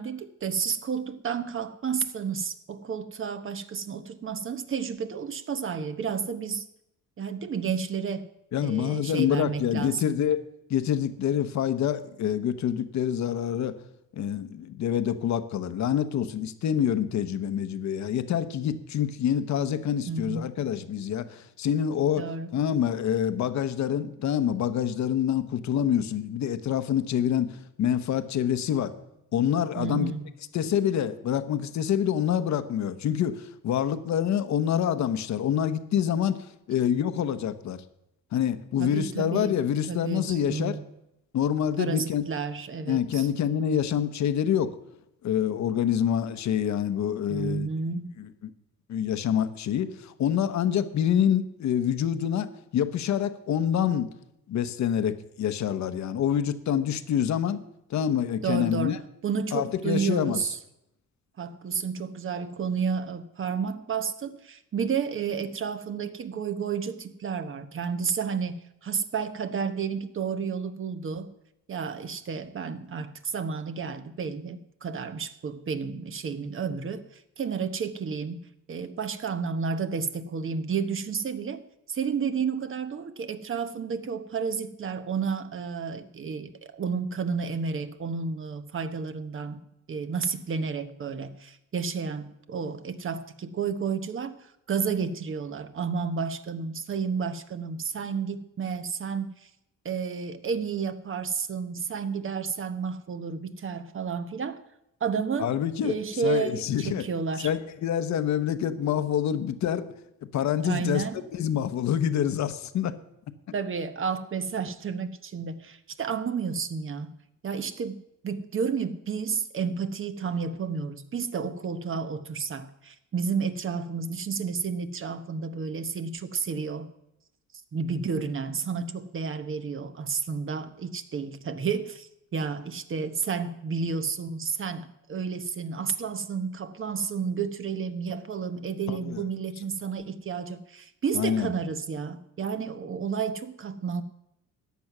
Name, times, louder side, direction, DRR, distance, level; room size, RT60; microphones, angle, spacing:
voice 1, 0.0-6.6 7.2-8.3 8.6-10.1 20.1-20.5 22.2-22.5 29.8-30.2 38.8-39.6 39.9-40.8 41.8-43.3 47.3-48.1 58.4-60.6 61.4-71.3 71.7-81.6 81.9-89.6 89.9-94.4 94.7-99.3 99.8-104.6 105.0-105.5 105.8-107.5 110.6-111.2 113.5-117.2 117.4-118.0 118.2-126.9 127.7-144.0, right 5 dB, 45° right, 11 dB, 1.1 m, -31 dB
voice 2, 8.5-10.4 10.7-13.8 14.2-22.3 22.5-29.0 29.3-30.1 30.5-37.8 38.3-40.8 41.3-42.2 42.9-44.7 45.2-47.7 48.2-48.3 48.9-54.1 54.5-57.6 57.9-59.0 59.5-60.5 105.4-107.1 107.4-109.9 110.3-113.0 138.9-139.2 141.1-141.5, left 9 dB, 65° left, 12 dB, 1.0 m, -26 dB
14.0 x 9.4 x 6.0 m, 0.82 s
cardioid pair, 90°, 30 cm